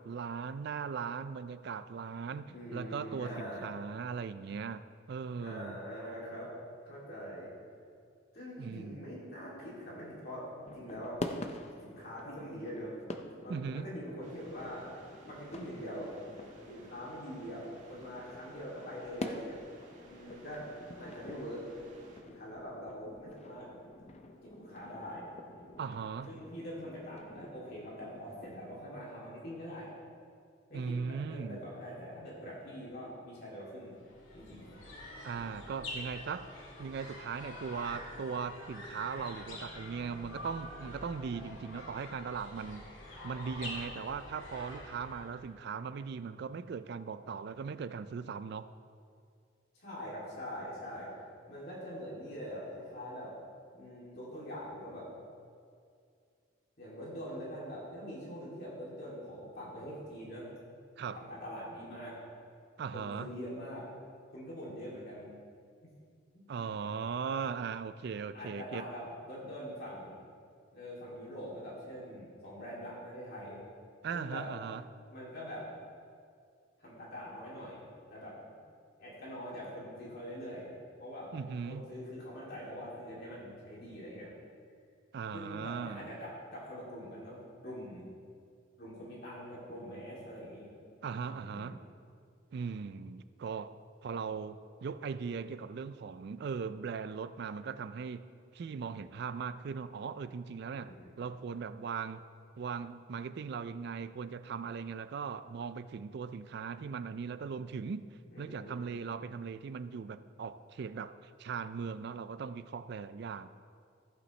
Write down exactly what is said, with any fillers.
ร้านหน้าร้านบรรยากาศร้าน อืแล้วก็มตัวครัสินค้าบอะไรอย่างเงี้ยเอออ่าครับเข้าใจซึ่งจอืริงๆไม่มน่าผิดครับไม่ผิดเพราะจริงๆแล้วสินค้าที่ไม่ดีอะเนอะมันอือฮึมันก็จะมีคนที่แบบว่ามาร์เก็ตติ้งอย่างเดียวสินค้าไม่ดีอ่ะคนมาครั้งเดียวไปเลยมันก็น่าจะไม่เวิร์กสุดท้ายแล้วแบบเราไม่สามารถเก็บลูกค้าได้อ่าฮะซึ่งที่เรื่องบรรยากาศนั้นโอเคครับแต่พอเสร็จแล้วก็ค่อยมาทำมาร์เก็ตติ้งก็ได้ไม่อืคิดอะไรม เพิ่มเติมก็ได้แต่ถ้าเกิดแบบที่ก็มีชัยเร็วขึ้นจริงอ่าก็ยังไงซะยังไงสุดท้ายเนี่ยตัวตัวสินค้าเราหรือโปรดักต์อะไรเนี่ยมันก็ต้องมันก็ต้องดีจริงๆแล้วต่อให้การตลาดมันมันดียังไงแต่ว่าถ้าพอลูกค้ามาแล้วสินค้ามันไม่ดีมันก็ไม่เกิดการบอกต่อแล้วก็ไม่เกิดการซื้อซ้ำเนาะๆใช่ครับใช่ใช่มันก็จะเหมือนนี่เลยอะคล้ายๆแบบอืมยกตัวอย่างว่าแบบ อย่างรถยนต์แล้วกันแบบถ้ามีช่วงหนึงที่แบบรถยนต์ของฝั่งประเทศจีนเนอะครับฝั่งการตลาดดีมากอ่าฮะคนมาซื้อเยอะมากคุณก็บ่นเยอะเหมือนกันอ๋ออ่าโอเคโอเคอาจจะเก็ตต่างกับรถยนต์ฝั่งเออฝั่งยุโรปแบบเช่นของแบรนด์ดังประเทศไทยอ่าซึ่งแบบฮะอ่าฮะมันก็แบบทำตลาดน้อยหน่อยแต่แบบแอดก็น้อยแต่คนซื้อเขาเรื่อยๆเพราะว่าอือหือคนซื้อคือเขามั่นใจแล้วว่าซื้อเนี่ยมันใช้ดีอะไรเงี้ย อ่ซึ่งแบบา เนี้ยอาจจะจับจับคนละกลุ่มกันเนาะกลุ่มกลุ่มคนมีตังค์กับกลุ่มแมสอะไรอย่างงี้อ่าฮะอ่าฮะอืมก็พอเรายกไอเดียเกี่ยวกับเรื่องของเออแบรนด์รถมามันก็ทำให้พี่มองเห็นภาพมากขึ้นว่าอ๋อเออจริงๆแล้วเนี่ยเราควรแบบวางวางมาร์เก็ตติ้งเรายังไงควรจะทำอะไรเงี้ยแล้วก็มองไปถึงตัวสินค้าที่มันอันนี้แล้วก็รวมถึงอืเนื่องจากทำเลเรามเป็นทำเลที่มันอยู่แบบออกเขตแบบชานเมืองเนาะเราก็ต้องวิเคราะห์หลายๆอย่าง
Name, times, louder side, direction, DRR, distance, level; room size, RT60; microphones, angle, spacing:
voice 1, 0.0-5.8 8.6-9.0 13.5-13.9 25.8-26.4 30.7-31.6 35.2-36.5 36.8-42.8 43.2-48.7 61.0-61.2 62.8-63.3 66.5-68.9 74.0-74.8 81.3-81.9 85.1-86.2 91.0-91.8 92.5-98.3 98.5-102.2 102.6-108.1 108.4-113.5, right 6 dB, 55° right, 13 dB, 0.3 m, -39 dB
voice 2, 2.5-3.7 5.3-6.5 6.8-7.5 8.3-11.2 11.8-12.9 13.4-14.9 15.2-16.1 16.7-19.6 20.0-20.7 21.0-21.7 22.3-23.8 24.4-25.7 26.3-29.9 30.7-34.0 34.3-34.7 49.7-51.1 51.5-53.4 53.7-55.1 56.8-60.5 61.1-62.2 62.9-63.9 64.3-65.3 68.3-70.1 70.7-73.6 74.1-74.5 75.0-75.7 76.8-77.8 78.1-78.6 79.0-80.7 81.0-81.3 81.7-84.3 85.3-88.1 88.8-90.7 91.4-91.8 100.7-101.1 108.3-108.9, equal, 50° left, -6 dB, 2.7 m, -44 dB
sound 1, 10.6-28.5, left 2 dB, 35° left, 0.6 m, -47 dB
sound 2, 14.2-22.2, right 1 dB, 40° right, 1.5 m, -57 dB
sound 3, 33.9-45.5, left 1 dB, 75° left, 2.2 m, -46 dB
14.5 x 8.2 x 3.2 m, 2.3 s
head